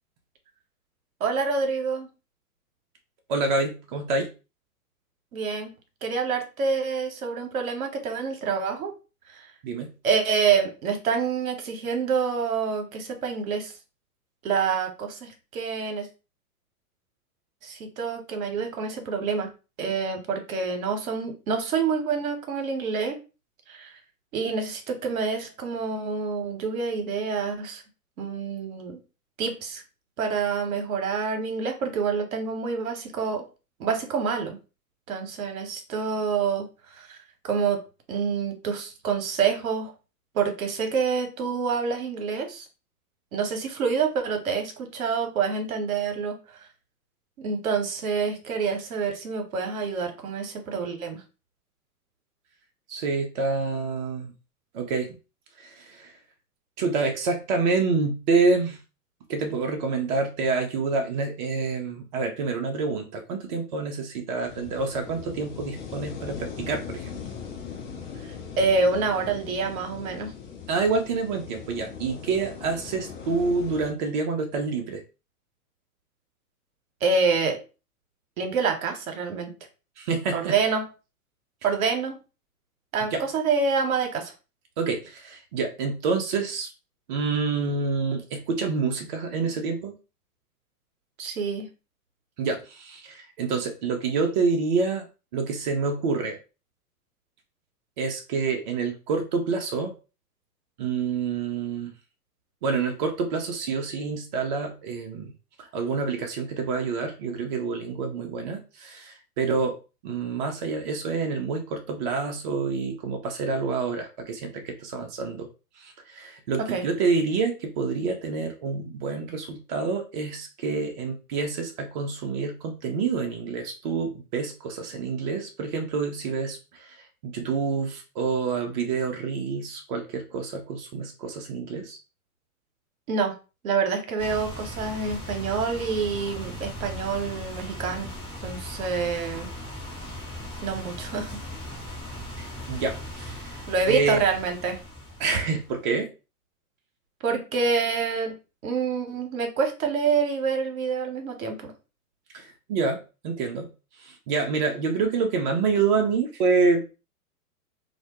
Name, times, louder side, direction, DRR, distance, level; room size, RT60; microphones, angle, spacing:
voice 1, 1.2-2.1 5.3-5.7 6.0-8.9 9.3-9.5 10.0-13.7 14.4-16.1 17.6-19.5 19.8-23.2 23.7-23.9 24.3-27.8 28.2-29.0 29.4-29.8 30.2-33.5 33.8-34.6 35.1-36.7 37.0-37.2 37.4-37.8 38.1-39.9 40.3-42.7 43.3-46.4 47.4-51.2 68.6-70.3 77.0-77.6 78.4-79.5 80.3-80.9 81.6-82.2 82.9-84.3 91.2-91.7 116.6-116.9 133.1-133.4 133.6-138.1 138.4-139.5 140.6-141.3 143.7-144.8 147.2-148.4 148.6-151.7, right 5 dB, 65° right, 5 dB, 0.9 m, -27 dB
voice 2, 3.3-4.3 9.6-9.9 52.9-54.3 54.7-55.1 55.6-56.1 56.8-58.8 59.3-67.1 70.7-75.0 80.0-80.5 83.1-83.2 84.8-86.7 87.1-89.9 92.4-95.1 95.3-96.4 98.0-99.9 100.8-101.9 102.6-105.3 105.6-109.8 110.0-115.5 115.7-132.0 142.4-144.2 145.2-146.1 152.3-156.9, right 4 dB, 35° right, 4 dB, 0.4 m, -27 dB
sound 1, 64.4-73.9, left 6 dB, 35° left, 0.7 m, -40 dB
sound 2, 134.2-145.8, equal, 10° left, 1.0 m, -38 dB
2.1 x 2.0 x 2.9 m, 0.31 s
figure-of-eight pair, 105°, 45 cm